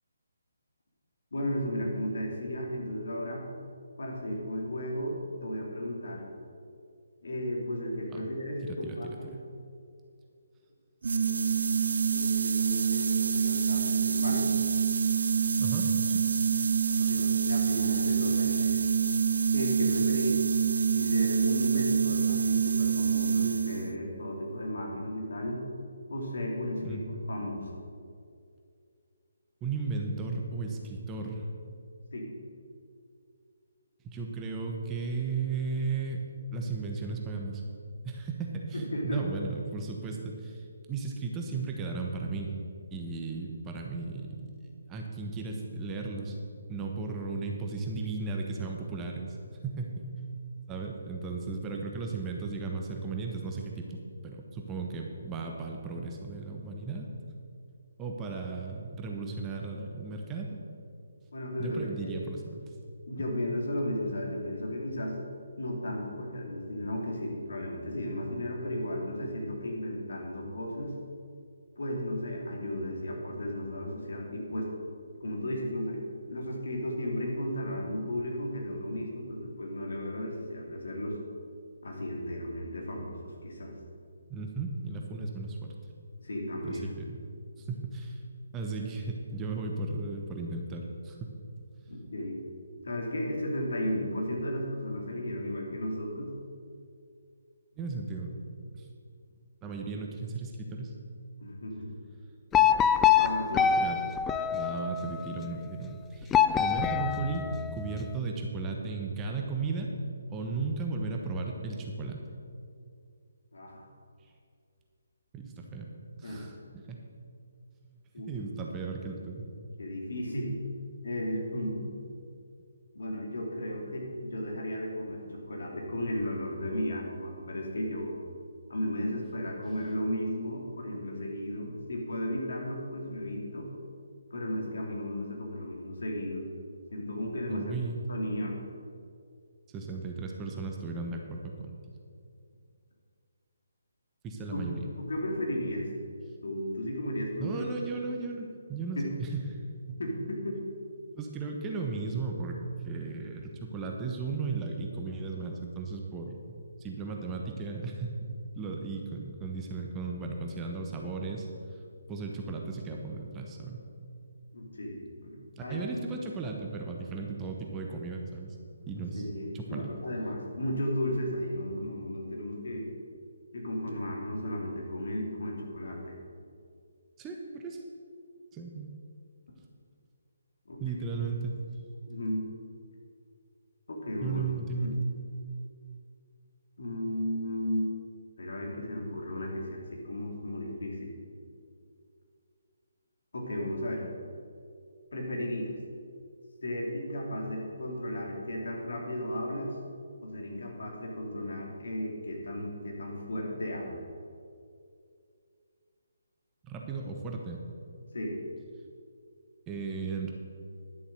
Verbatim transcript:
Bueno, Lisa, mira, como te decía, entonces ahora, para seguir con el juego, te voy a preguntar, eh, pues el qué A ver, prefieres tira, como tira, tira, para, tira. como que la vida dicotómica de cada uno, ¿vale? Ajá, sí. Ok, bueno, la primera de todas es, eh, ¿qué preferís? Si ser un inventor así súper famoso de creer todo tipo de máquinas y tal, o ser un escritor Mm. famoso. ¿Un inventor o escritor? Sí, Yo creo que las invenciones pagan más. No, bueno, por supuesto. Mis escritos siempre quedarán para mí y para mí, a quien quiera leerlos, no por una imposición divina de que sean populares. ¿Sabes? Entonces, pero creo que los inventos llegan a ser convenientes, no sé qué tipo, pero supongo que va para el progreso de la humanidad o para revolucionar un mercado. bueno, Yo pero diría por los inventos. yo pienso eso lo mismo, o sea, yo pienso que quizás no tanto porque hay más dinero, aunque sí, probablemente sí hay más dinero, pero igual, no sé, siento que inventando cosas, pues, no sé, ayudes y aportes más a la sociedad. Y pues, como tú dices, no sé, los escritos siempre encontrarán un público aunque sea uno mismo, entonces, pues, no le veo la necesidad de hacerlos así enteramente famosos, quizás. Ujú, y la funa es menos fuerte. Sí, Así también. que, así que yo me voy por, por inventar. Ok. ¿Sabes qué? El setenta y uno por ciento de las personas eligieron igual que nosotros. Tiene sentido. La mayoría no quieren ser escritores. Ahora tú, Va, va, te tiro una, te tiro una. Comer brócoli cubierto de chocolate en cada comida o nunca volver a probar el chocolate. ah, Oye, está feo. uf, uf, Está peor que el tuyo. qué difícil. Eh, hmm, bueno, yo creo que yo dejaría de comer chocolate con el dolor de mi alma, pero es que yo, a mí me desespera comer lo mismo, por ejemplo, seguido. Si puedo evitarlo, pues lo evito, pero no es que a mí no me gusta comer lo mismo seguido. Siento como que demasiada Uy, monotonía. sesenta y tres personas estuvieron de acuerdo contigo. Fuiste la ¿Tú, mayoría. tú qué preferirías? ¿Tú, tú sí comerías No, no, brócoli? yo no, yo no. Yo no sé. Pues creo que lo mismo, porque el chocolate es uno y la y comida es más. Entonces, por simple matemática lo- y con, condiciona- con- bueno, considerando los sabores, pues el chocolate se queda por detrás, ¿sabes? Sí, bueno, Hay ¿sabes? varios tipos de chocolate, pero más diferente todo tipo de comida, ¿sabes? Y no es Sí, bueno, chocolate. además, muchos dulces hay, no, no, no tenemos que, que conformarnos solamente con el, con el chocolate. Sí, por eso. Sí, Ok. literalmente. Mm, ok, Tiene bueno. una, tiene una. Mm, pero a ver qué se me ocurre una que sea así como, como difícil. Ok, vamos a ver. ¿Preferirías ser incapaz de controlar qué tan rápido hablas o ser incapaz de controlar eh, qué tan, qué tan fuerte hablas? Rápido o fuerte. Sí, Eh,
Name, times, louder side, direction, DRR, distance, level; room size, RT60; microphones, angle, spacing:
voice 1, 1.3-3.4 4.0-6.3 7.2-9.3 11.1-11.6 12.1-14.5 17.0-18.8 19.5-20.4 21.0-25.6 26.1-27.7 32.1-32.3 38.7-39.3 61.3-62.1 63.1-65.2 65.6-70.9 71.8-74.7 75.2-81.2 81.8-83.7 86.2-86.9 91.9-92.4 92.8-96.3 101.4-101.9 102.6-102.8 103.2-103.8 113.5-113.9 116.2-116.4 118.1-118.3 119.8-120.6 121.0-121.9 122.9-128.2 128.7-133.7 134.3-136.5 136.9-137.7 138.1-138.6 144.5-144.6 145.1-145.9 146.4-147.6 149.0-149.1 150.0-150.6 164.5-165.8 169.1-172.9 173.5-176.1 180.7-180.8 182.1-182.5 183.9-184.4 184.8-184.9 186.8-188.0 188.4-191.1 193.3-194.1 195.1-195.7 196.6-199.7 200.2-204.1 208.1-208.4, equal, 65° left, 0 dB, 2.7 m, -34 dB
voice 2, 8.6-9.2 15.6-16.2 26.8-27.0 29.6-31.4 34.0-36.3 36.5-37.6 38.0-42.5 42.9-44.4 44.9-46.4 46.7-49.4 49.6-50.0 50.7-57.1 58.0-60.6 61.6-62.6 84.3-85.7 86.6-87.2 87.6-88.2 88.5-91.3 97.8-98.3 98.7-98.9 99.6-101.0 103.8-104.0 104.5-107.4 107.7-109.9 110.3-112.2 115.3-115.9 116.2-117.0 118.2-119.5 137.5-138.0 139.7-141.7 144.2-144.9 147.4-149.4 149.9-150.0 151.2-152.6 152.8-156.4 156.8-161.5 162.1-163.8 165.6-168.6 168.9-169.2 169.5-169.9 177.2-177.8 178.5-178.9 180.8-181.6 184.2-185.0 206.6-207.6 209.7-210.3, right 4 dB, 15° right, 1 dB, 1.1 m, -35 dB
sound 1, 11.0-24.0, right 6 dB, 55° right, 0.4 m, -26 dB
sound 2, 102.5-105.2 106.3-108.1, left 8 dB, 10° left, 0.3 m, -25 dB
11.5 x 7.2 x 6.5 m, 2.4 s
figure-of-eight pair, 145°, 0 cm